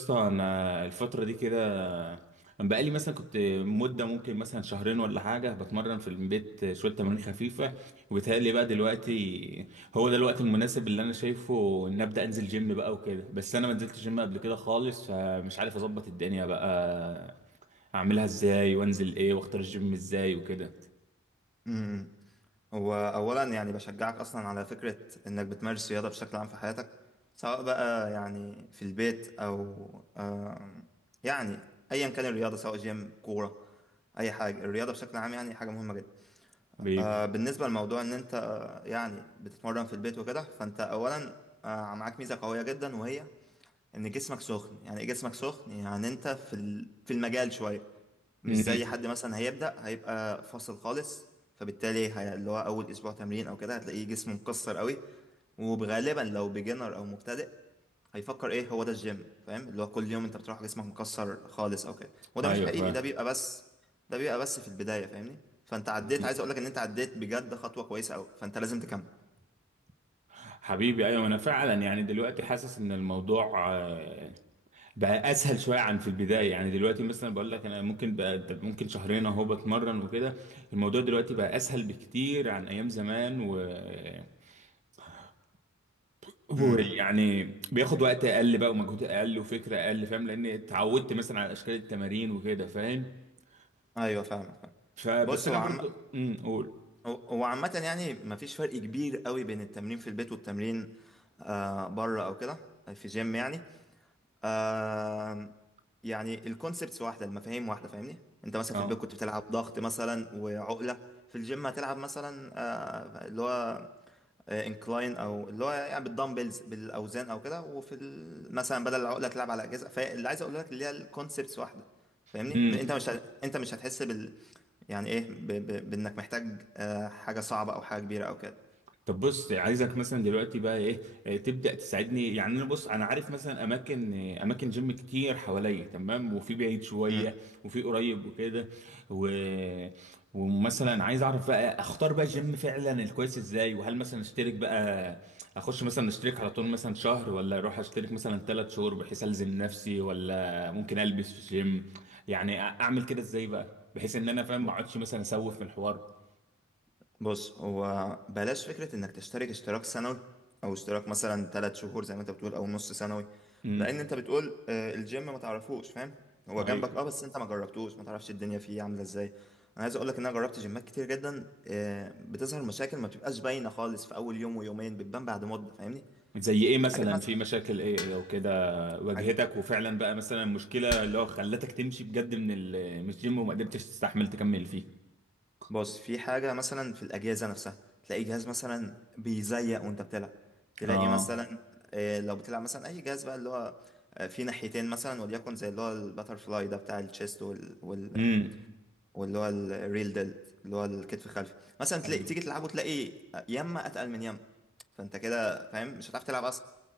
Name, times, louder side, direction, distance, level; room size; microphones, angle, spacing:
voice 1, 0.0-2.2 2.6-17.3 17.9-20.7 36.8-37.1 48.5-48.8 62.4-62.9 66.2-66.3 70.3-74.3 74.8-84.6 85.0-85.3 86.2-93.1 95.0-96.7 108.7-108.9 122.5-122.9 129.1-137.3 137.6-153.7 153.9-156.0 163.6-163.9 166.6-166.8 176.3-184.9 190.8-191.3 198.1-198.6 202.1-202.2, right 2 dB, 35° right, 1.4 m, -30 dB
voice 2, 21.7-22.1 22.7-26.9 27.4-30.9 31.2-33.6 34.2-36.1 37.0-41.3 41.6-43.3 43.9-47.9 48.4-51.2 51.6-55.1 55.6-57.5 58.1-62.1 62.3-63.6 64.1-65.4 65.7-69.1 86.6-86.9 93.9-94.6 95.3-95.8 97.0-102.6 102.9-103.6 104.4-105.6 106.0-113.9 114.5-121.9 122.3-124.5 124.9-128.6 137.1-137.2 154.6-154.7 157.2-160.2 160.6-163.3 163.8-166.1 166.5-169.4 169.8-176.0 176.9-177.2 179.1-179.3 185.7-187.8 188.1-190.3 190.8-191.5 191.9-193.8 194.2-198.2 199.1-201.5 201.8-204.4 205.0-206.6, equal, ahead, 1.4 m, -35 dB
sound 1, 178.0-178.5 179.7-180.0 180.9-181.4 182.3-182.7, left 3 dB, 20° left, 1.2 m, -39 dB
26.5 x 25.5 x 8.7 m
head